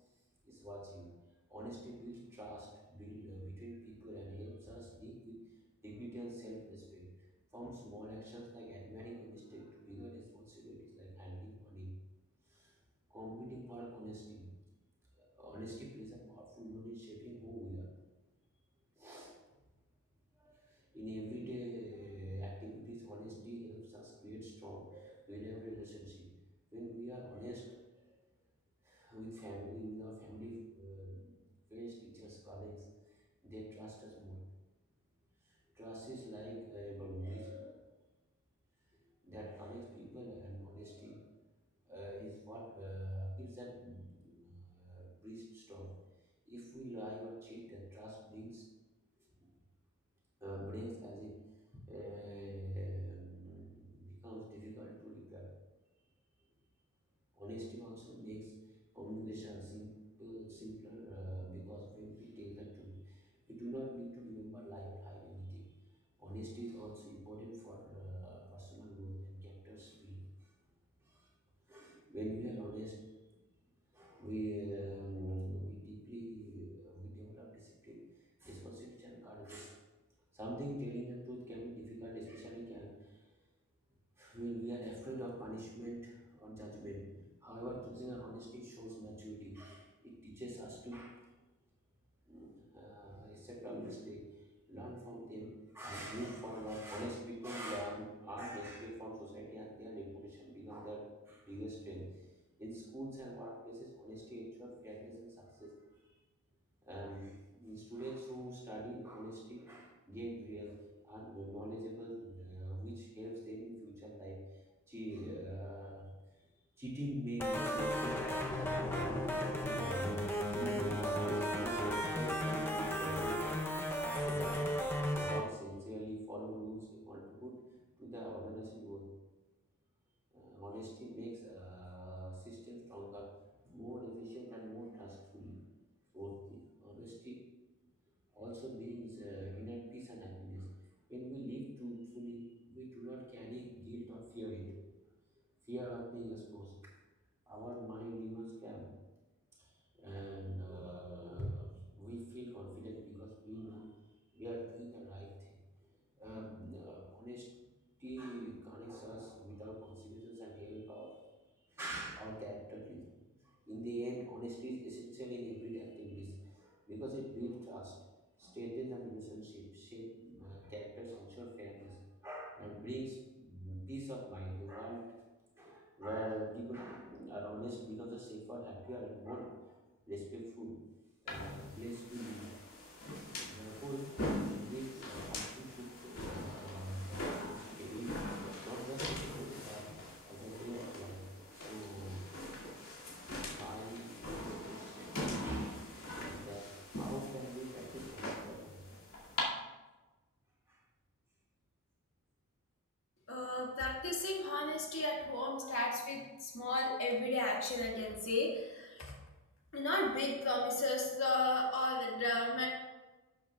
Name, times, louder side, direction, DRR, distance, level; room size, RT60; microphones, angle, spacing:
voice 1, 0.4-1.1 1.5-5.4 5.8-7.1 7.5-11.9 12.5-12.7 13.1-14.5 15.2-17.9 19.0-19.3 20.3-26.3 26.7-27.9 28.8-31.4 31.7-32.9 33.4-34.4 35.5-37.8 39.2-41.2 41.9-45.9 46.5-48.6 49.4-49.5 50.4-51.4 51.7-55.5 57.4-65.7 66.2-70.5 71.0-71.3 71.7-73.0 73.9-78.0 78.4-79.8 80.3-83.3 84.2-91.2 92.3-94.3 94.7-102.3 102.6-106.2 106.8-116.1 116.8-123.5 124.2-124.8 125.1-127.6 128.0-129.1 130.3-133.3 133.7-135.6 136.1-137.4 138.3-140.7 141.1-144.9 145.6-146.7 147.5-148.9 149.6-153.9 154.3-155.5 156.2-157.5 158.0-161.2 161.6-163.0 163.4-167.9 168.4-175.2 175.6-179.8 180.1-180.8 181.2-182.5 183.2-184.0 184.3-188.2 188.6-189.9 190.2-191.2 191.5-192.3 193.4-195.9 196.2-198.8 200.7-200.8, right 1 dB, 15° right, -5 dB, 2.1 m, -46 dB
sound 1, 117.4-125.4, equal, 10° left, 0.7 m, -35 dB
sound 2, 181.3-199.4, left 1 dB, 80° left, 2.4 m, -43 dB
voice 2, 203.3-209.1 209.7-212.7, left 2 dB, 60° left, -2 dB, 1.8 m, -34 dB
12.5 x 7.5 x 2.4 m, 1.1 s
head